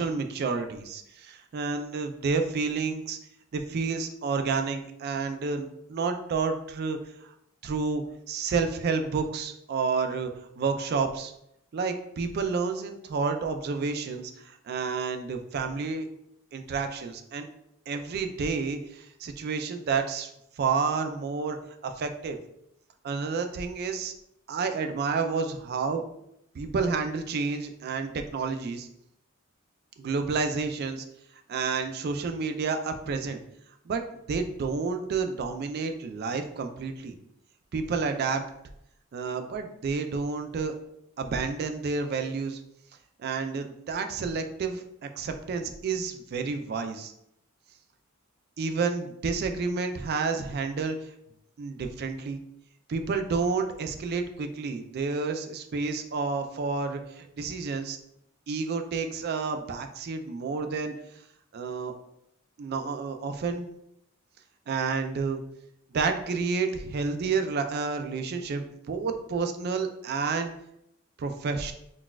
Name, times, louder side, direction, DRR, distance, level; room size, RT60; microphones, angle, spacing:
voice 1, 0.0-3.2 3.5-7.3 7.6-10.3 10.6-11.3 11.7-16.1 16.5-17.5 17.9-20.3 20.6-21.6 21.8-22.4 23.0-24.1 24.5-26.0 26.5-28.9 30.0-31.0 31.5-33.4 33.9-34.0 34.3-37.1 37.7-38.4 39.1-40.7 41.2-42.6 43.2-47.1 48.6-51.0 51.6-52.4 52.9-58.0 58.5-60.9 61.5-61.9 62.6-63.7 64.7-65.4 65.9-70.5 71.2-71.7, right 4 dB, 50° right, 6 dB, 0.3 m, -30 dB
3.9 x 2.3 x 2.3 m, 0.77 s
head